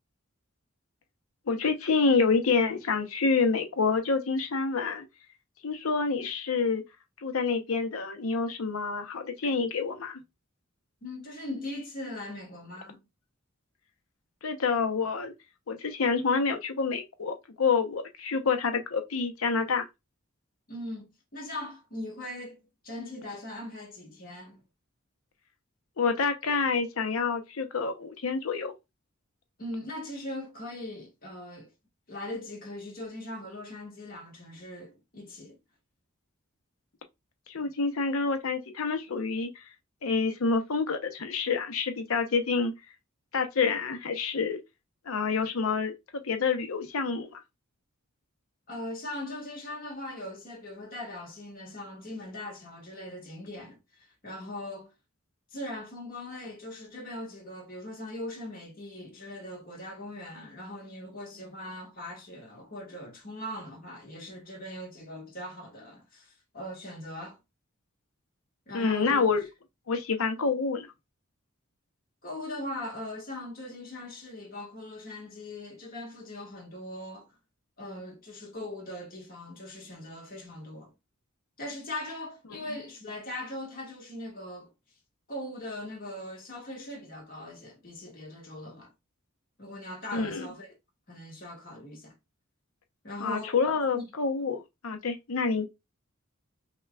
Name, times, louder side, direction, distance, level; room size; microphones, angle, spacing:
voice 1, 1.5-5.0 5.6-6.8 7.2-10.2 14.4-15.3 15.7-19.9 26.0-28.7 37.5-39.6 40.0-42.7 43.3-44.6 45.1-47.4 68.7-69.4 69.9-70.9 90.1-90.5 93.2-95.7, left 4 dB, 80° left, 0.7 m, -27 dB
voice 2, 11.0-13.0 20.7-24.6 29.6-31.7 32.1-35.6 48.7-54.9 55.5-67.4 68.7-69.2 72.2-77.3 77.8-80.9 81.6-84.7 85.3-88.9 89.6-90.7 91.1-92.2 93.0-93.6 93.9-94.0, left 1 dB, 45° left, 1.4 m, -40 dB
5.6 x 2.3 x 2.2 m
head